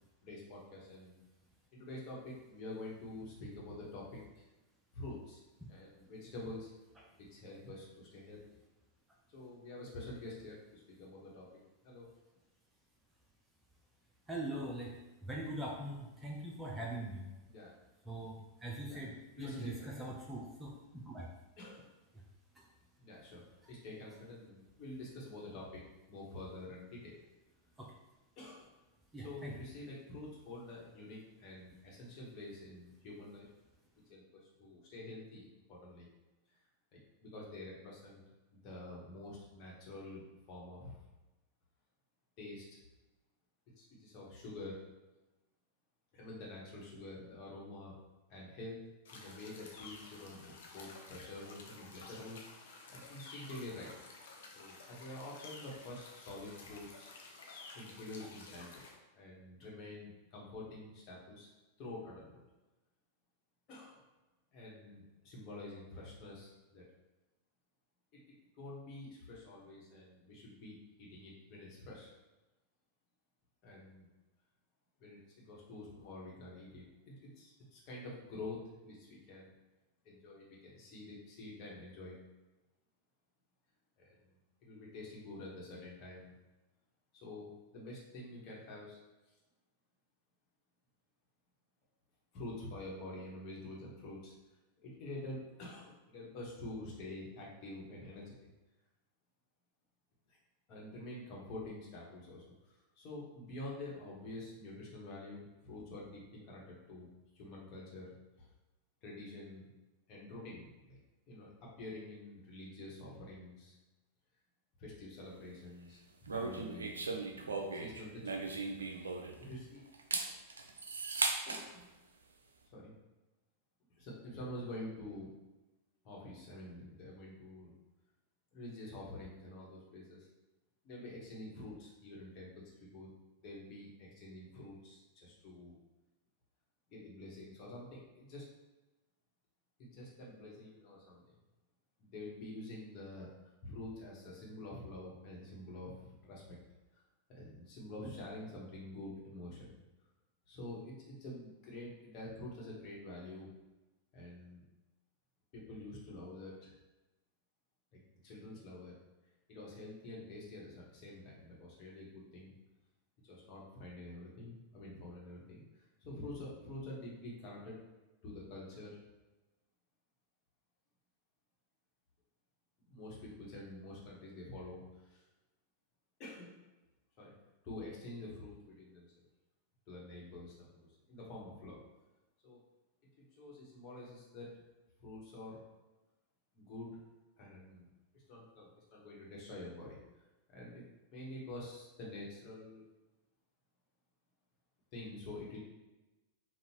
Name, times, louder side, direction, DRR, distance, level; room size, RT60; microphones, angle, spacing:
voice 1, 0.2-1.2 1.7-4.5 4.9-5.4 5.7-6.7 7.2-8.4 9.3-11.5 11.8-12.1 17.5-17.7 18.9-19.1 19.4-20.1 21.6-21.8 23.0-27.2 28.4-28.7 29.2-33.5 34.1-36.1 36.9-38.2 38.5-40.2 40.5-41.0 42.4-42.6 43.8-44.8 46.1-47.9 48.3-52.4 52.9-53.9 54.5-57.1 57.7-58.8 59.1-61.5 61.8-62.3 63.7-64.0 64.5-66.8 68.1-68.2 68.6-72.1 73.6-74.1 75.0-79.5 80.0-82.2 84.0-84.1 84.6-86.3 87.2-89.0 92.3-94.3 94.8-98.5 100.3-100.4 100.7-108.1 108.4-108.5 109.0-109.7 110.1-111.0 111.3-113.7 114.8-116.0 116.3-118.6 119.4-119.8 120.1-120.3 121.4-121.9 122.7-122.9 124.0-125.3 126.0-127.7 128.5-130.3 130.8-132.5 132.8-133.1 133.4-135.8 136.9-138.4 139.8-141.3 142.0-143.3 143.6-146.6 146.9-147.0 147.3-149.7 150.5-153.5 154.1-154.6 155.5-156.8 157.9-158.9 159.5-162.5 163.2-167.8 168.2-169.0 172.9-175.2 176.2-176.6 177.2-177.3 177.6-179.1 179.9-181.8 182.4-182.6 183.4-184.5 185.0-185.6 186.5-187.0 187.4-187.9 188.1-190.0 190.5-190.8 191.1-192.8 194.9-195.6, left 2 dB, 40° left, -4 dB, 1.3 m, -48 dB
voice 2, 14.3-14.9 15.2-17.3 18.1-19.1 19.4-21.3 27.8-27.9 29.1-29.5, right 1 dB, 10° right, -2 dB, 0.6 m, -42 dB
sound 1, 49.0-59.0, left 3 dB, 60° left, 0.7 m, -53 dB
sound 2, 116.3-119.5 119.9-121.6, right 3 dB, 70° right, 0.4 m, -37 dB
5.4 x 2.5 x 2.9 m, 1.1 s
figure-of-eight pair, 90°, 0 cm